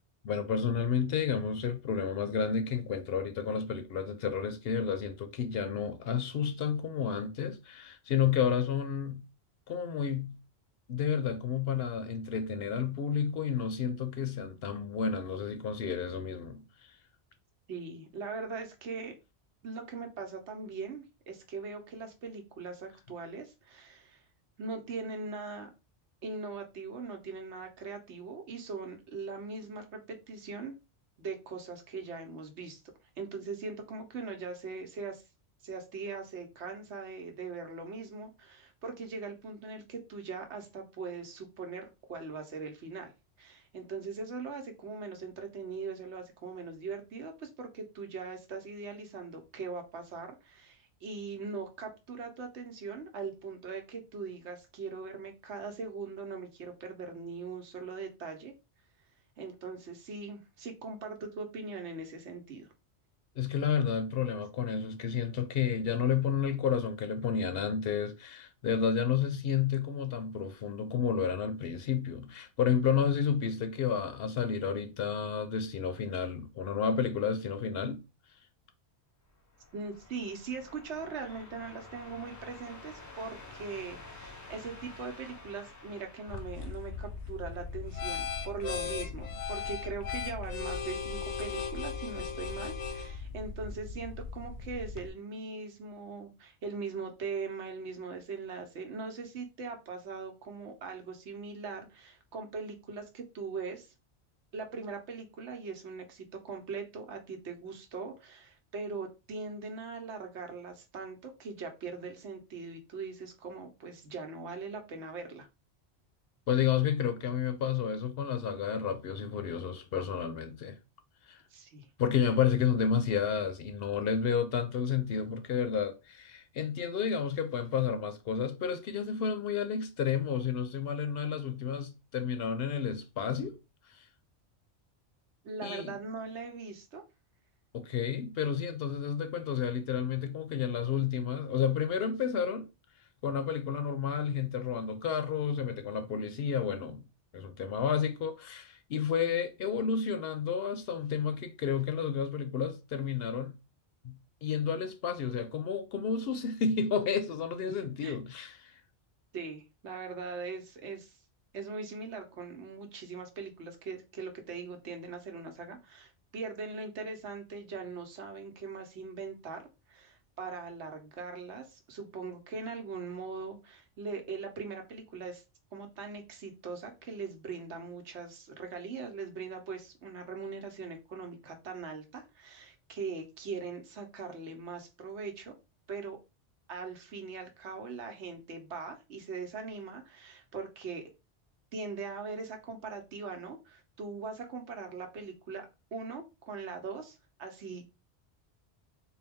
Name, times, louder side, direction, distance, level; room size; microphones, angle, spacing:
voice 1, 0.2-9.2 9.7-10.4 10.9-16.6 63.4-78.0 116.5-120.8 121.3-121.4 122.0-133.6 135.6-136.0 137.7-142.7 143.2-147.0 147.3-153.5 154.0-158.7, left 7 dB, 65° left, 0.7 m, -31 dB
voice 2, 17.7-19.1 19.6-24.2 24.6-25.7 26.2-30.7 31.2-32.8 33.2-35.2 35.6-43.1 43.4-58.5 59.4-62.7 79.7-103.9 104.5-115.5 121.5-121.9 135.4-137.0 158.0-158.2 159.3-161.2 161.5-175.4 175.7-185.6 185.9-186.2 186.7-191.1 191.7-197.8, right 4 dB, 85° right, 1.1 m, -41 dB
sound 1, 79.3-87.7, left 2 dB, 25° left, 0.4 m, -50 dB
sound 2, 86.3-95.1, left 6 dB, 90° left, 0.9 m, -37 dB
4.0 x 2.3 x 3.4 m
omnidirectional pair, 1.1 m